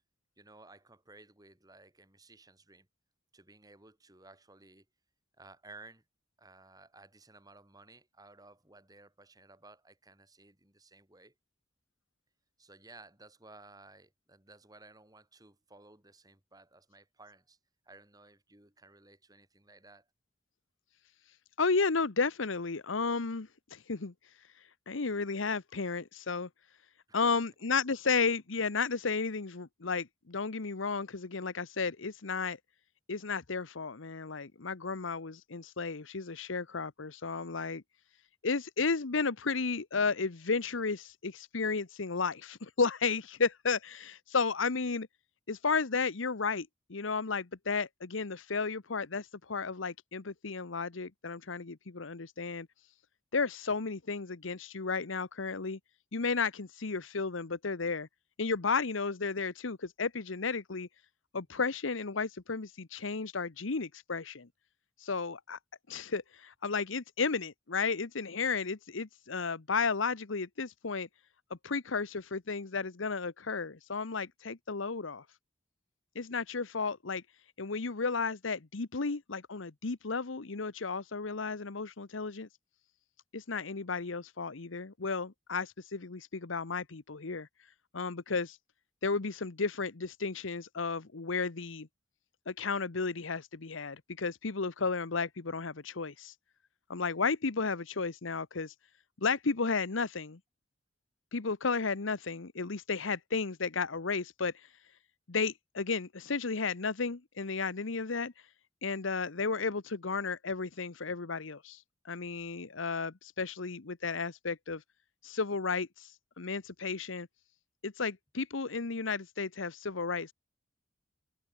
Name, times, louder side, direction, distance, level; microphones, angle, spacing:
voice 1, 0.4-2.9 3.3-4.9 5.4-6.0 6.4-11.3 12.6-17.6 17.8-20.1 27.1-27.4, right 2 dB, 20° right, 4.2 m, -56 dB
voice 2, 21.6-24.1 24.9-26.5 27.1-32.6 33.1-37.8 38.4-45.1 45.5-52.7 53.3-55.8 56.1-58.1 58.4-60.9 61.3-64.5 65.0-65.6 65.9-71.1 71.5-75.2 76.1-77.2 77.6-82.5 83.3-87.5 87.9-88.6 89.0-91.9 92.5-96.3 96.9-98.7 99.2-100.4 101.3-104.7 105.3-108.3 108.8-114.8 115.2-117.3 117.8-120.3, left 4 dB, 90° left, 1.0 m, -33 dB
head